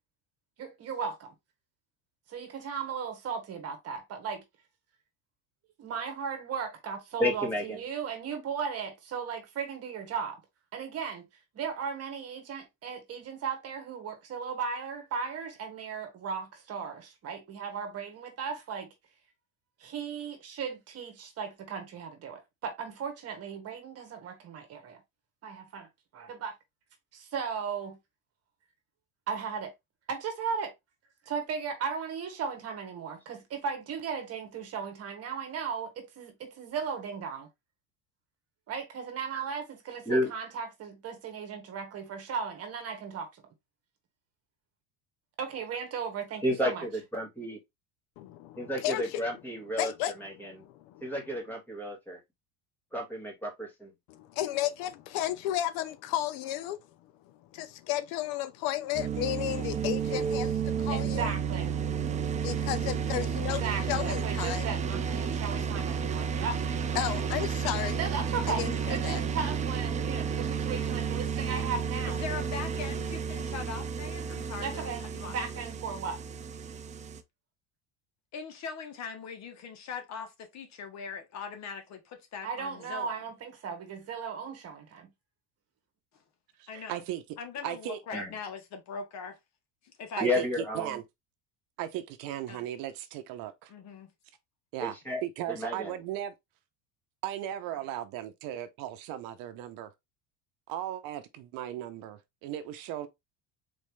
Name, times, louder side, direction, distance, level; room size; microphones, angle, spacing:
voice 1, 0.6-1.3 2.3-4.4 5.8-10.4 10.7-11.2 11.5-18.9 19.8-25.0 25.4-25.9 26.1-26.5 27.1-28.0 29.3-29.7 30.1-30.7 31.2-37.5 38.7-43.3 45.4-46.8 60.9-61.8 63.4-66.6 67.9-68.6 68.9-72.2 74.6-76.2 82.4-85.1, right 6 dB, 40° right, 1.5 m, -36 dB
voice 2, 7.2-7.8 40.1-40.3 46.4-47.6 48.6-49.9 50.2-50.6 51.0-52.2 52.9-53.9 88.1-88.3 90.2-91.0 94.8-95.2 95.5-95.9, left 1 dB, 5° left, 1.7 m, -31 dB
voice 3, 48.2-49.2 49.8-50.1 50.4-51.1 54.1-56.8 57.3-61.3 62.4-64.7 66.9-68.0 68.5-69.2, left 13 dB, 65° left, 0.6 m, -33 dB
sound 1, 58.9-77.2, right 7 dB, 20° right, 0.4 m, -32 dB
voice 4, 72.0-75.3 78.3-83.2 86.7-87.0 87.4-89.4 90.0-90.2 92.5-92.6 93.7-94.1, left 5 dB, 45° left, 1.2 m, -41 dB
voice 5, 86.6-87.2 87.6-88.0 90.2-90.5 90.7-91.0 91.8-93.7 94.7-95.0 95.2-96.3 97.2-99.9 100.7-103.1, right 12 dB, 65° right, 0.8 m, -37 dB
4.2 x 3.2 x 3.2 m
cardioid pair, 130°, 38 cm